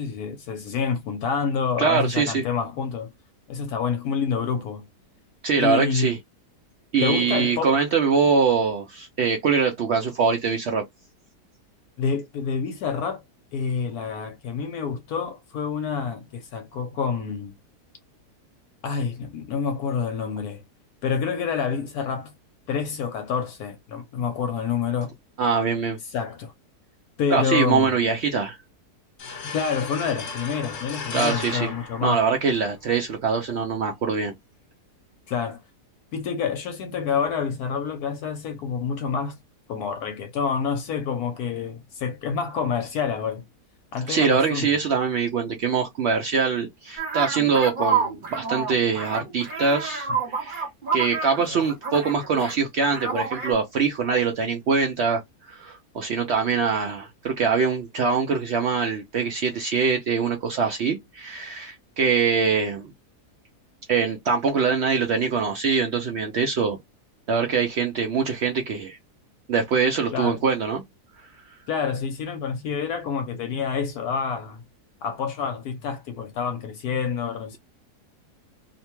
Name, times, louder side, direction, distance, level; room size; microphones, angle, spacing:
voice 1, 0.0-3.1 3.5-4.8 5.6-6.1 7.0-7.8 12.0-13.2 13.5-17.5 18.8-20.6 21.0-22.3 22.7-25.1 26.1-26.5 27.2-28.0 29.5-32.2 35.3-35.6 36.1-39.4 39.7-43.4 43.9-44.7 70.1-70.4 71.7-74.6 75.0-77.6, left 6 dB, 75° left, 1.1 m, -28 dB
voice 2, 1.8-2.4 5.4-6.2 6.9-10.8 25.4-26.0 27.3-28.6 31.1-31.7 32.0-34.3 44.1-50.6 50.9-55.2 55.5-62.9 63.9-66.8 67.3-69.0 69.5-70.8, right 5 dB, 80° right, 0.6 m, -23 dB
Ohrenbetaeubende Crispyness, 29.2-32.8, left 5 dB, 55° left, 0.8 m, -35 dB
sound 1, 47.0-52.6 52.8-53.5, right 6 dB, 40° right, 0.8 m, -28 dB
2.8 x 2.1 x 2.9 m
omnidirectional pair, 1.7 m